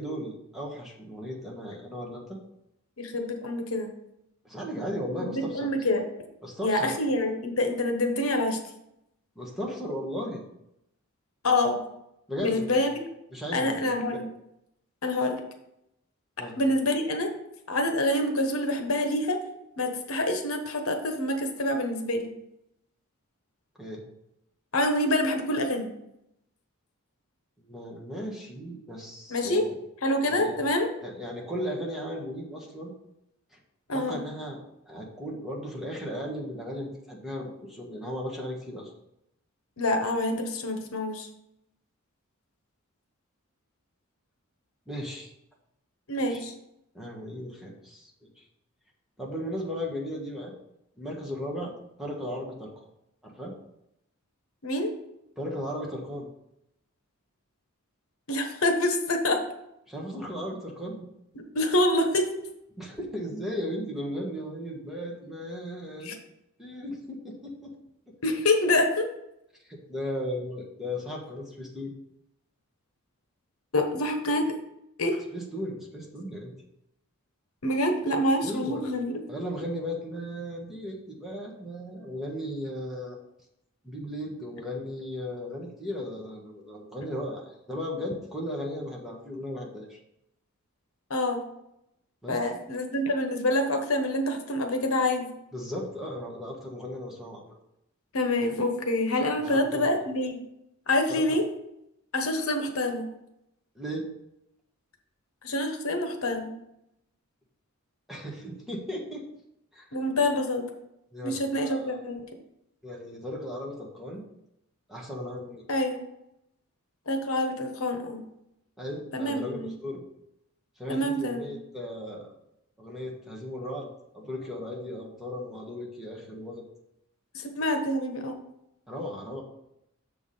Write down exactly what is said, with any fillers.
دول اوحش من اغنيه انا انا ولا انت. يخرب بيت ام كده. اسالك عادي والله، بيت بستفسر. ام كده. يا بستفسر. اخي يعني انت انت ندمتني على عشتي. بستفسر والله. اه. بجد. بالنسبه لي مش عايز انا انا اجاوب. هقولك انا هقولك ها. بالنسبه لي انا عدد اغاني ام كلثوم اللي بحبها ليها ما تستحقش انها تتحط اكتر في المركز السابع بالنسبه لي. اوكي. عمرو منيب انا بحب كل اغاني. ما ماشي بس. ماشي. حلو كده يعني تمام. يعني كل اغاني عمل منيب اصلا اتوقع اه. انها هتكون برضه في الاخر اقل من الاغاني اللي انت بتحبها لام كلثوم، لان هو ما عملش اغاني كتير اصلا. لا اه انت بس عشان ما بتسمعوش. ماشي. ماشي. ماشي. عمل منيب الخامس ماشي. طب بالمناسبه بقى الجميله دي بقى، المركز الرابع طارق العربي طرقان، عارفه؟ مين؟ طارق العربي طرقان. لا بس. مش عارف طارق العربي طرقان؟ لا والله. ازاي يا بنتي، ده مغني اغنيه باتمان. مين ده؟ ده ده صاحب قناه سبيس تون. لا صاحب قناة. ايه؟ سبيس تون سبيس تون يا بنتي. بجد لا معلش ايوه. والله. انا مغني باتمان دي انت باتمان، ومغني آه، بي بليد، ومغني آه، اغاني كتيره. ده, ده, ده, ده مغني رائع يعني. ده بقى بجد كل اغانيه انا بحبها، مفيش اغنيه ما بحبهاش. اه. بس. فالناس ده انت بالنسبة لك اكتر من اللي انت حطيتهم قبل كده عادي. بالظبط اه، انا ده اكتر مغني انا بسمعه عامه. تمام اوكي. هل انا اترددت بحبه. بقى ليه؟ عارف ليه بصراحه. ليه؟ عشان شخصية محترمة. ليه؟ عشان انا شخصية محترمة بمنتهى البساطة. مش يعني هتناقش اكتر من كده. يعني طارق العربي طرقان احسن من عمرو منيب. ايوه. تقرا على تلقان اه. ايوه ده, ده تمام. راجل اسطوره. سمعت تمام انت تمام. اغنيه آه، اغنيه هزيم الرعد، ابرك يا رعدي امطارا وعدوك يا اخر وغد. سمعت يا حبيبي اه. روعه روعه.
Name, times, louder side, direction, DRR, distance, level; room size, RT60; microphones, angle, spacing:
voice 1, 0.0-2.4 4.4-5.7 6.4-6.9 9.3-10.4 12.3-12.8 13.3-14.3 16.4-16.6 23.8-24.0 27.6-29.7 30.3-30.5 31.0-32.9 33.5-33.6 33.9-34.6 34.9-38.9 44.9-45.3 46.3-46.4 46.9-48.4 49.2-50.5 51.0-51.7 52.0-52.9 53.2-53.5 55.4-56.3 59.9-61.0 62.8-66.2 66.6-67.7 68.1-68.2 69.7-71.9 75.3-76.5 78.4-78.8 79.3-83.2 83.8-90.0 92.2-92.4 95.5-97.5 99.4-100.0 101.1-101.2 103.7-104.1 108.1-109.2 109.7-109.9 111.1-112.0 112.8-114.2 114.9-115.6 118.8-120.0 120.8-122.4 122.8-123.9 124.1-126.6 128.9-129.4, equal, ahead, -3 dB, 1.4 m, -36 dB
voice 2, 3.0-3.9 5.2-6.0 6.6-8.6 11.4-11.8 12.4-12.9 13.5-14.2 15.0-15.4 16.6-17.3 17.7-19.4 19.8-22.3 24.7-25.9 29.3-29.6 30.0-30.9 33.9-34.2 39.8-41.3 46.1-46.5 54.6-54.9 58.3-59.4 61.5-62.3 66.0-66.1 68.2-69.0 73.7-74.5 75.0-75.2 77.6-79.1 91.1-91.4 92.3-95.3 98.1-100.4 100.9-101.4 102.1-103.0 105.4-106.5 109.9-110.6 111.2-112.2 115.7-116.0 117.1-118.2 119.1-119.7 120.9-121.5 127.3-128.4, left 1 dB, 75° left, 5 dB, 1.1 m, -26 dB
7.1 x 4.7 x 5.4 m, 0.82 s
head